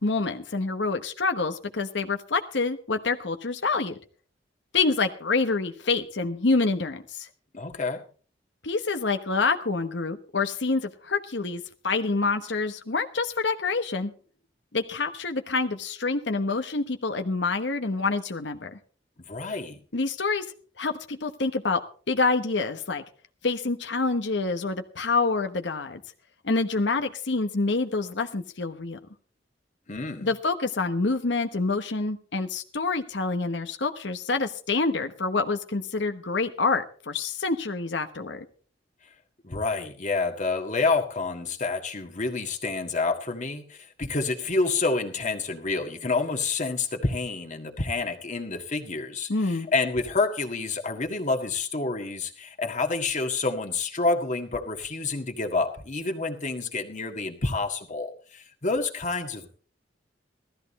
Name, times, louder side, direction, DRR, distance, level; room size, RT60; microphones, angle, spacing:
voice 1, 0.0-4.0 4.7-7.3 8.6-14.1 14.7-18.8 19.9-20.4 20.8-21.8 22.1-23.0 23.4-26.0 26.4-29.0 30.2-38.5 49.3-49.7, left 3 dB, 75° left, 7 dB, 1.1 m, -27 dB
voice 2, 7.5-8.0 19.3-19.8 29.9-30.3 39.4-59.5, left 3 dB, 45° left, 5 dB, 1.7 m, -28 dB
15.5 x 13.5 x 4.2 m, 0.41 s
head